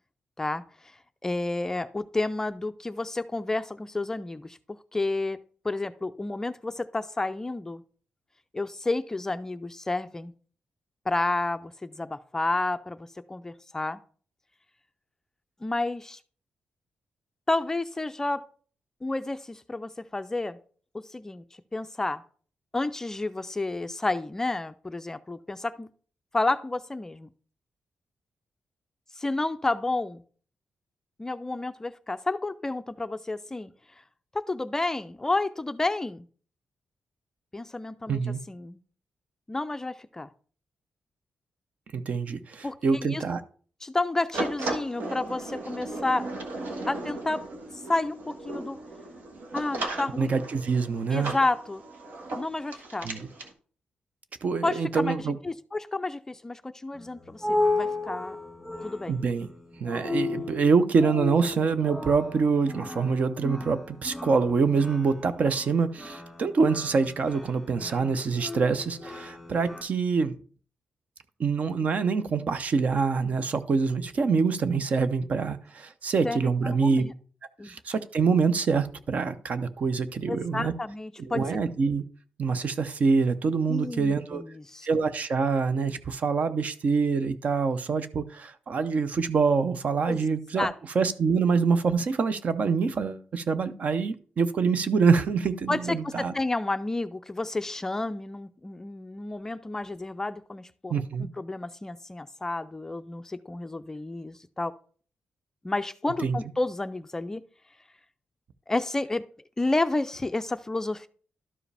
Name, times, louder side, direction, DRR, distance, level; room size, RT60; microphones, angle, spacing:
voice 1, 1.2-5.4 5.6-7.8 8.5-10.3 11.1-14.0 15.6-16.2 17.5-18.5 19.0-20.6 20.9-21.4 21.7-22.2 22.7-25.9 26.3-27.3 29.2-30.2 31.2-33.7 34.3-36.3 37.5-38.2 38.5-38.8 39.5-40.3 42.6-43.2 43.8-46.3 46.9-47.4 47.9-48.8 49.5-50.3 51.1-51.8 52.3-53.1 54.6-58.4 58.8-59.2 76.2-77.1 77.6-77.8 80.3-81.4 83.7-84.9 90.1-90.3 90.6-90.7 95.7-104.7 105.6-107.4 108.7-109.3 109.6-111.1, left 2 dB, 15° left, 11 dB, 0.4 m, -30 dB
voice 2, 38.1-38.4 41.9-43.4 50.2-51.3 53.0-53.3 54.4-55.4 59.1-59.5 59.8-70.3 71.4-77.0 77.6-80.7 81.3-82.1 82.4-84.4 84.8-90.7 90.9-96.3 100.9-101.3 106.2-106.4, right 5 dB, 50° right, 12 dB, 0.6 m, -25 dB
sound 1, 44.3-53.5, right 2 dB, 75° right, 1.5 m, -36 dB
Robot Chant Loop, 57.0-69.8, left 2 dB, 5° right, 1.9 m, -34 dB
12.0 x 4.8 x 3.4 m, 0.44 s
wide cardioid pair, 125°, 3 cm